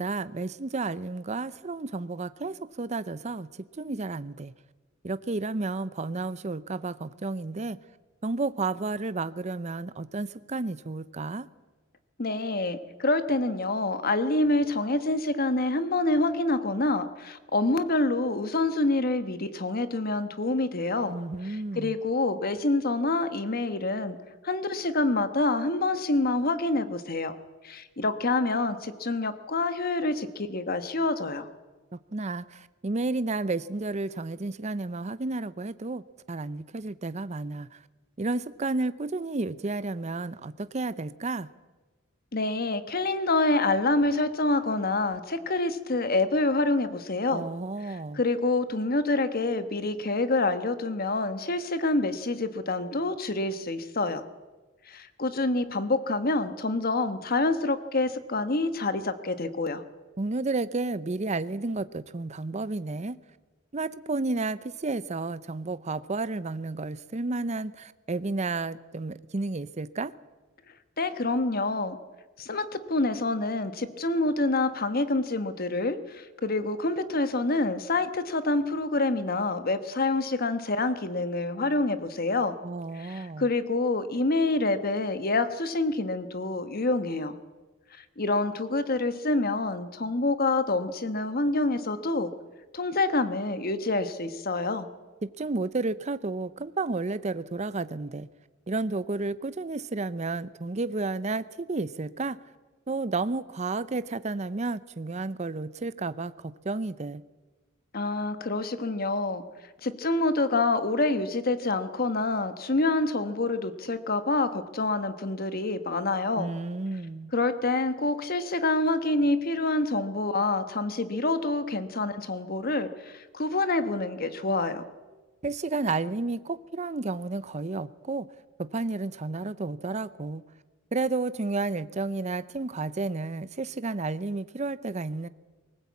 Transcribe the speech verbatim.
나 메신저 알림과 새로운 정보가 계속 쏟아져서 집중이 잘 안 돼. 이렇게 일하면 번아웃이 올까 봐 걱정인데 정보 과부하를 막으려면 어떤 습관이 좋을까? 네, 그럴 때는요, 알림을 정해진 시간에 한 번에 확인하거나 업무별로 우선순위를 미리 정해두면 도움이 돼요. 음, 그리고 메신저나 이메일은 한두 시간마다 한 번씩만 확인해 보세요. 이렇게 하면 집중력과 효율을 지키기가 쉬워져요. 그렇구나. 이메일이나 메신저를 정해진 시간에만 확인하려고 해도 잘 안 지켜질 때가 많아. 이런 습관을 꾸준히 유지하려면 어떻게 해야 될까? 네, 캘린더에 알람을 설정하거나 체크리스트 앱을 활용해 보세요. 어. 그리고 동료들에게 미리 계획을 알려두면 실시간 메시지 부담도 줄일 수 있어요. 꾸준히 반복하면 점점 자연스럽게 습관이 자리 잡게 되고요. 동료들에게 미리 알리는 것도 좋은 방법이네. 스마트폰이나 피시에서 정보 과부하를 막는 걸 쓸만한 앱이나 좀 기능이 있을까? 네, 그럼요. 스마트폰에서는 집중 모드나 방해 금지 모드를, 그리고 컴퓨터에서는 사이트 차단 프로그램이나 웹 사용 시간 제한 기능을 활용해 보세요. 어, 그리고 이메일 앱의 예약 수신 기능도 유용해요. 이런 도구들을 쓰면 정보가 넘치는 환경에서도 통제감을 유지할 수 있어요. 집중 모드를 켜도 금방 원래대로 돌아가던데, 이런 도구를 꾸준히 쓰려면 동기부여나 팁이 있을까? 또 너무 과하게 차단하면 중요한 걸 놓칠까 봐 걱정이 돼. 아, 그러시군요. 집중 모드가 오래 유지되지 않거나 중요한 정보를 놓칠까 봐 걱정하는 분들이 많아요. 음. 그럴 땐 꼭 실시간 확인이 필요한 정보와 잠시 미뤄도 괜찮은 정보를 구분해 보는 게 좋아요. 실시간 알림이 꼭 필요한 경우는 거의 없고 급한 일은 전화로도 오더라고. 그래도 중요한 일정이나 팀 과제는 실시간 알림이 필요할 때가 있는.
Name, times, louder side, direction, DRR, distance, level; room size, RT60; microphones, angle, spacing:
voice 1, 0.0-4.5 5.0-7.8 8.2-11.5 21.1-21.9 31.9-36.0 36.3-37.8 38.2-41.5 47.3-48.2 60.2-63.2 63.7-70.1 82.6-83.5 95.2-98.3 98.7-102.4 102.9-107.2 116.4-117.3 125.4-128.3 128.6-130.4 130.9-135.3, right 3 dB, 35° right, 15 dB, 0.6 m, -31 dB
voice 2, 12.2-21.2 21.8-24.2 24.4-27.3 27.6-31.5 42.3-47.5 48.1-54.2 54.9-59.8 71.0-72.0 72.4-82.6 82.9-87.4 88.0-92.3 92.7-94.9 107.9-109.4 109.8-116.5 117.3-124.8, left 2 dB, 45° left, 11 dB, 1.2 m, -27 dB
23.5 x 15.0 x 8.4 m, 1.3 s
head